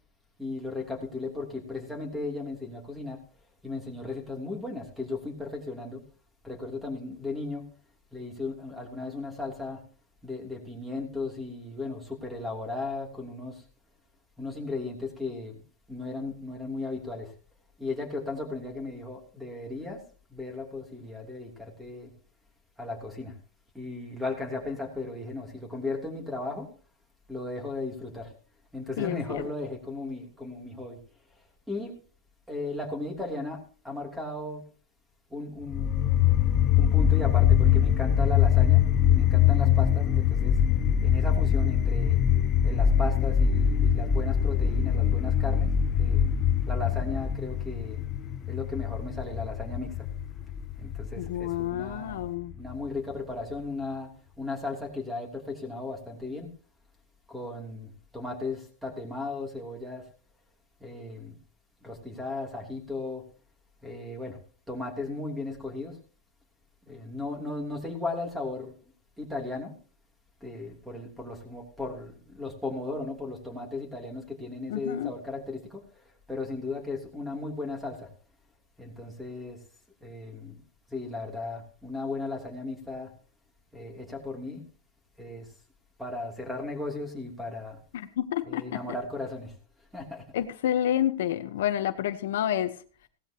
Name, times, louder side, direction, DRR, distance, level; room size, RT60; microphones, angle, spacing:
voice 1, 0.4-3.2 3.6-6.0 6.4-7.6 8.1-9.8 10.2-13.6 14.4-15.6 15.9-17.3 17.8-20.0 20.3-22.1 22.8-23.3 23.7-26.7 27.3-28.3 28.7-31.0 31.7-31.9 32.5-34.6 35.3-35.9 36.8-38.8 39.1-40.5 41.0-42.2 42.6-45.7 46.0-46.3 46.7-48.0 48.5-50.1 50.8-52.2 52.5-54.1 54.4-56.5 57.3-60.1 60.8-61.4 61.8-63.2 63.8-64.4 64.7-66.0 66.8-68.7 69.2-69.7 70.4-75.8 76.3-78.1 78.8-79.6 80.0-80.6 80.9-83.1 83.7-84.6 85.2-85.5 86.0-87.8 88.5-89.5 89.9-90.2, left 3 dB, 5° right, 3 dB, 3.1 m, -36 dB
voice 2, 29.0-29.5 51.2-52.5 74.7-75.1 87.9-88.8 90.3-92.8, left 11 dB, 75° left, 10 dB, 1.1 m, -29 dB
sound 1, 35.7-52.7, left 9 dB, 30° left, 0.8 m, -23 dB
17.0 x 13.5 x 3.0 m, 0.40 s
supercardioid pair, 150°, 0 cm